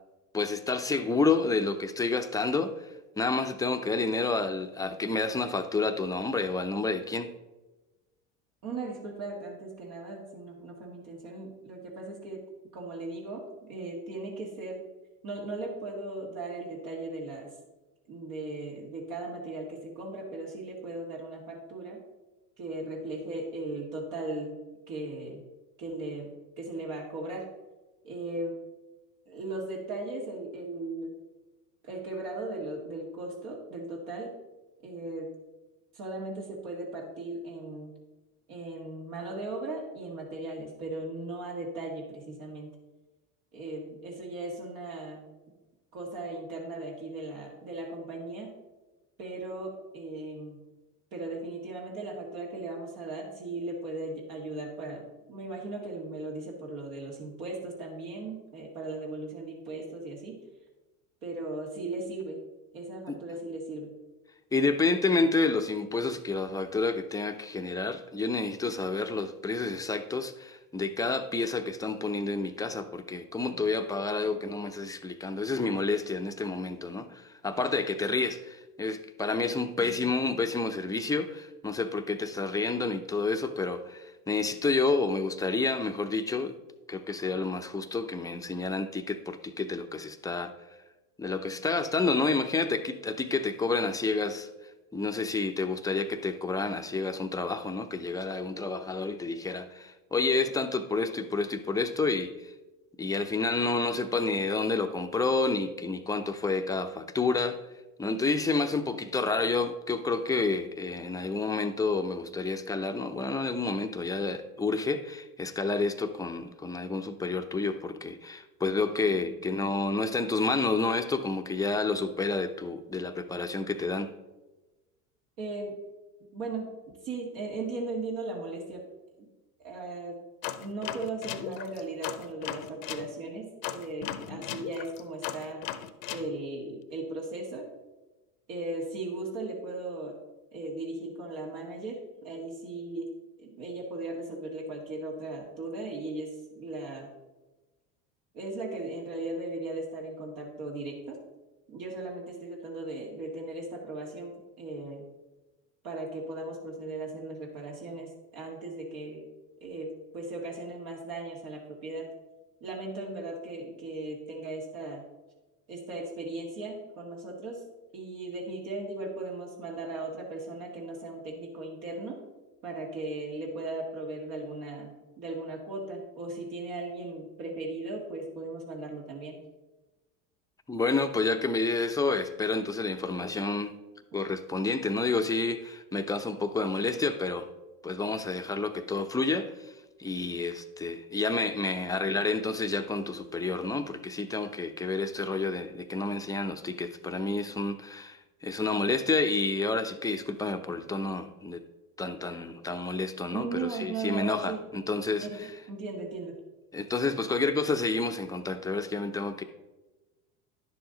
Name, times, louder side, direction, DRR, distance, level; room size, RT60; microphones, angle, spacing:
voice 1, 0.3-7.3 63.1-63.2 64.5-86.6 86.9-90.5 91.2-94.5 94.9-102.5 103.0-107.6 108.0-124.1 180.7-183.7 184.1-187.5 187.8-189.7 190.0-201.6 202.0-205.5 206.7-209.4, left 3 dB, 10° left, 8 dB, 0.5 m, -29 dB
voice 2, 8.6-12.4 12.7-14.8 15.2-17.5 18.1-22.0 22.6-24.5 24.9-25.4 25.8-27.5 28.0-28.5 29.3-31.1 31.8-34.3 34.8-35.3 35.9-37.9 38.5-42.7 43.5-45.2 45.9-48.5 49.2-50.6 51.1-60.3 61.2-62.4 62.7-63.9 73.5-73.7 79.3-79.4 79.8-80.1 119.2-119.3 125.4-125.7 126.3-126.7 127.0-128.8 129.2-129.3 129.6-130.2 130.6-135.6 136.1-137.7 138.5-140.1 140.5-143.1 143.4-147.1 148.3-151.2 151.7-154.3 154.6-155.0 155.8-159.2 159.6-162.1 162.6-165.0 165.7-167.6 167.9-172.2 172.6-179.4 203.3-204.6 205.2-206.3, right 2 dB, 70° right, -2 dB, 2.0 m, -37 dB
sound 1, 130.4-133.1 133.6-136.3, left 11 dB, 60° left, 0.8 m, -37 dB
10.5 x 6.9 x 3.9 m, 1.1 s
hypercardioid pair, 90°, 44 cm